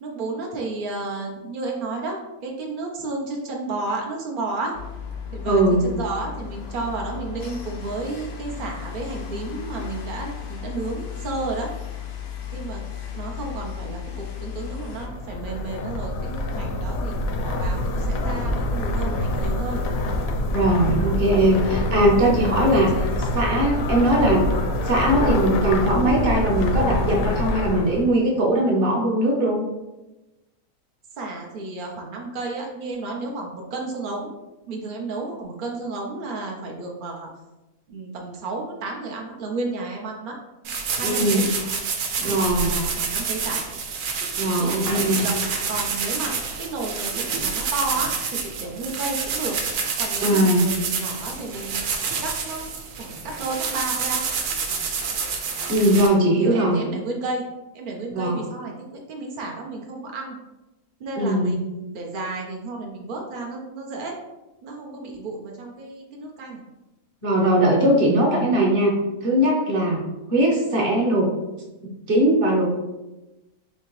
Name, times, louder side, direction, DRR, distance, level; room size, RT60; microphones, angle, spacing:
voice 1, 0.0-4.7 5.3-11.7 12.5-12.8 13.1-19.8 21.9-22.2 22.7-22.8 23.7-23.8 31.2-34.3 34.7-37.3 37.9-40.4 40.9-41.5 42.2-43.7 44.5-45.3 45.7-49.6 50.0-51.8 52.2-52.7 53.0-54.2 56.3-57.4 57.7-60.4 61.0-64.2 64.6-66.6, right 3 dB, 75° right, 0 dB, 0.4 m, -32 dB
sound 1, 4.7-15.1, left 8 dB, 90° left, 0.4 m, -35 dB
voice 2, 5.5-5.8 20.5-23.0 23.3-24.4 24.8-29.7 41.0-41.4 42.2-42.7 44.4-45.3 50.2-50.7 55.7-56.8 58.1-58.4 61.2-61.6 67.2-68.9 69.2-70.0 70.3-71.3 71.8-72.8, right 1 dB, 45° right, -1 dB, 0.9 m, -20 dB
sound 2, 14.7-28.2, left 1 dB, 70° left, 0.9 m, -25 dB
sound 3, 40.6-56.1, right 5 dB, 90° right, 1.2 m, -28 dB
4.3 x 2.8 x 3.0 m, 1.0 s
omnidirectional pair, 1.6 m